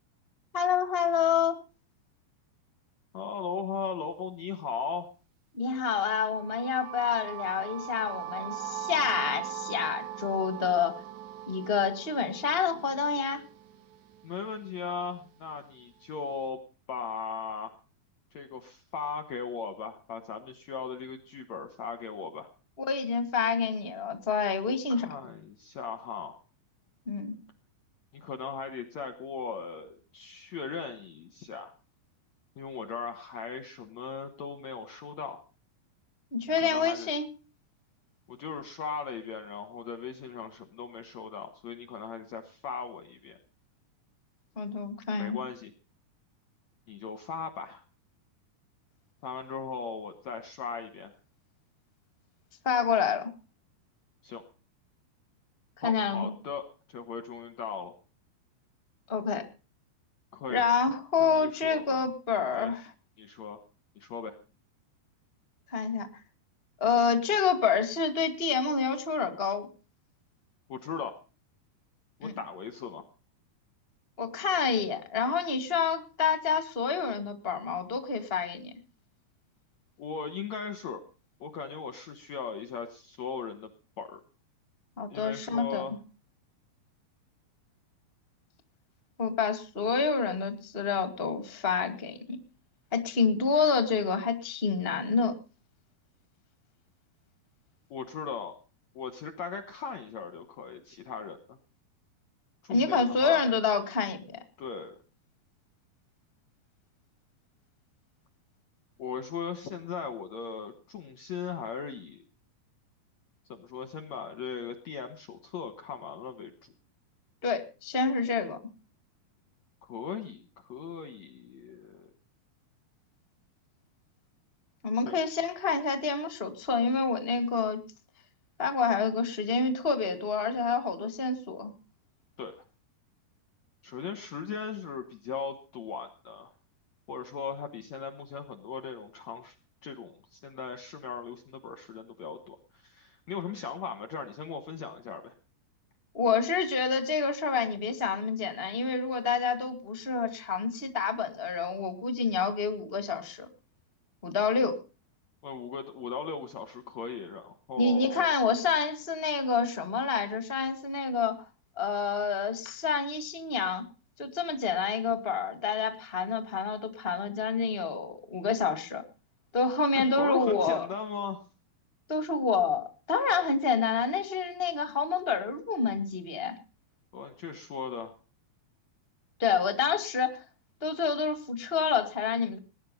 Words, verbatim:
h e l l o h e l l o h e l l o h e l l o 你好。你好啊，我们要不要聊一下我们下下周的一个剧本杀的活动呀？没问题啊，那你就把这个发给我吧，把咱们需要的这个剧本发给我吧，我已经发给你了，在微信上。看一下哈。嗯，你可能还得再给我确认一下，因为我这儿还什么都没有收到，你确定可能还得，微信？我就是刷了一遍，然后在微信上什么都没收到，所以你可能还得再发我一遍，我都没看一下。关系，你就发吧。发完之后我再刷一遍。发过来了，行，看见哦，了吗好的，这回终于到了，？OK，可以然后这这个个本儿哎，你说，你说呗。看一下，呃，这个本儿是对 D M 的要求有点高。我知道，我嗯。打过一次嘛。我看了一眼，然后你需要大家所有人的本儿吗？我都可以发给你。我应该是，我感觉我是需要一下所有人的本儿，好的，因为稍等，说，我把所有人的资料都发给你，还挺多的，这个还挺难的。我知道，我其实大概看一下儿就可以，其他人的重你可所有点的话，人都要看一遍。对，我说现在我的重心还是以怎么说，先把这个 D M 手册看完了为主。对，先是这个，可以，可以，我们可以对，先看一下 D M 手册，因为我那个发过还有个时间，因为特别多，而且还有好多线索。对。首先时间是比较短的，或者说它比现在目前很多这种长时这种现在市面上流行的本儿时间都比较短。你有什么想法吗？这样你先跟我分享一下呗。我是觉得这个事儿吧，你别想那么简单，因为如果大家都不适合长期打本的人，我估计你要给五个小时，五到六。呃，五个五到六个小时可以，然你你看，后我上一次那个什么来着？上一次那个呃，上一新娘，就这么简单一个本儿，大家盘了盘了都盘了将近有五个小时，都后这面都是本儿很简我单吗？都是我，当然很简单了，那是那个豪门本儿的入门级别。我这说的，对，我当时都最后都是扶车了，才让你们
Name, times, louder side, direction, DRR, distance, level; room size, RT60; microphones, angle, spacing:
voice 1, 0.5-1.6 5.5-11.0 11.5-13.4 22.9-25.1 27.1-27.4 36.3-37.3 44.5-45.4 52.6-53.3 55.8-56.3 59.1-59.4 60.5-62.8 65.7-66.1 66.8-69.7 72.2-72.4 74.2-78.7 85.0-86.0 89.2-92.4 92.9-95.4 102.7-104.4 117.4-118.6 124.8-127.8 128.6-131.7 146.1-153.5 154.2-154.8 157.8-161.4 161.8-163.8 164.2-169.0 169.5-170.9 172.1-176.5 179.4-180.4 180.8-182.6, left 5 dB, 35° left, 8 dB, 0.8 m, -28 dB
voice 2, 3.1-5.1 14.2-16.6 16.9-17.8 18.3-22.5 24.6-26.4 28.1-31.7 32.6-35.4 36.6-37.1 38.3-43.4 45.2-45.7 46.9-47.8 49.2-51.1 54.2-54.4 55.8-57.9 60.3-60.6 61.3-62.0 62.5-62.7 63.2-63.6 64.0-64.4 70.7-71.1 72.2-73.0 80.0-81.0 81.4-83.7 84.0-84.2 85.1-86.0 97.9-98.6 99.0-101.4 102.6-103.4 104.6-105.0 109.0-112.2 113.5-116.7 119.9-120.4 120.7-122.1 125.1-125.2 132.4-132.6 133.8-136.5 137.1-139.5 139.8-145.3 155.4-158.3 169.9-171.4 177.1-178.1, left 6 dB, 70° left, 8 dB, 1.8 m, -38 dB
sound 1, 6.4-14.3, right 11 dB, 75° right, 1.7 m, -40 dB
20.5 x 10.5 x 5.4 m, 0.35 s
omnidirectional pair, 4.7 m